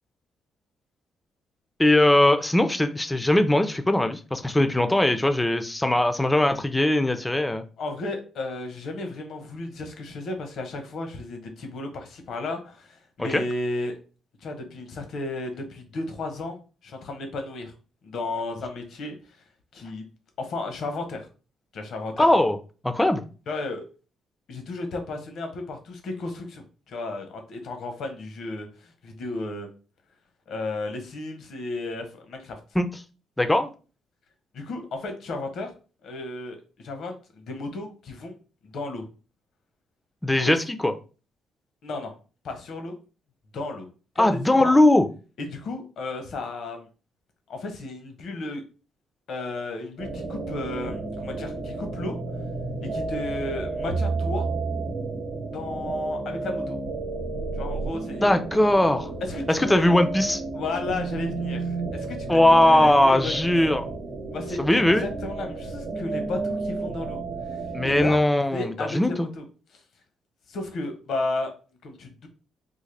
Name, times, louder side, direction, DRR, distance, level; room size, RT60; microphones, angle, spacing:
voice 1, 1.8-7.6 13.2-13.4 22.2-22.6 22.8-23.2 32.7-32.9 33.4-33.7 40.2-40.9 44.2-45.1 58.2-59.1 59.5-60.4 62.3-63.8 64.6-65.1 67.7-69.3, left 1 dB, 10° left, 8 dB, 0.4 m, -20 dB
voice 2, 7.8-14.0 14.4-17.7 18.0-19.4 19.7-20.0 20.4-21.3 21.7-22.4 23.5-23.9 24.5-29.7 30.5-32.6 34.5-35.7 36.0-38.4 38.6-39.0 40.4-40.5 41.8-42.1 42.4-42.9 43.5-43.9 44.2-44.8 45.4-46.9 47.5-48.6 49.3-52.2 52.8-54.5 55.5-56.8 57.5-58.3 59.2-59.9 60.5-63.4 64.3-67.2 67.8-68.2 68.5-69.4 69.7-69.8 70.5-71.5 71.8-72.3, left 2 dB, 70° left, 5 dB, 0.9 m, -33 dB
sound 1, 50.0-68.1, right 3 dB, 80° right, 0.8 m, -32 dB
3.6 x 2.1 x 3.2 m, 0.36 s
cardioid pair, 90°, 0 cm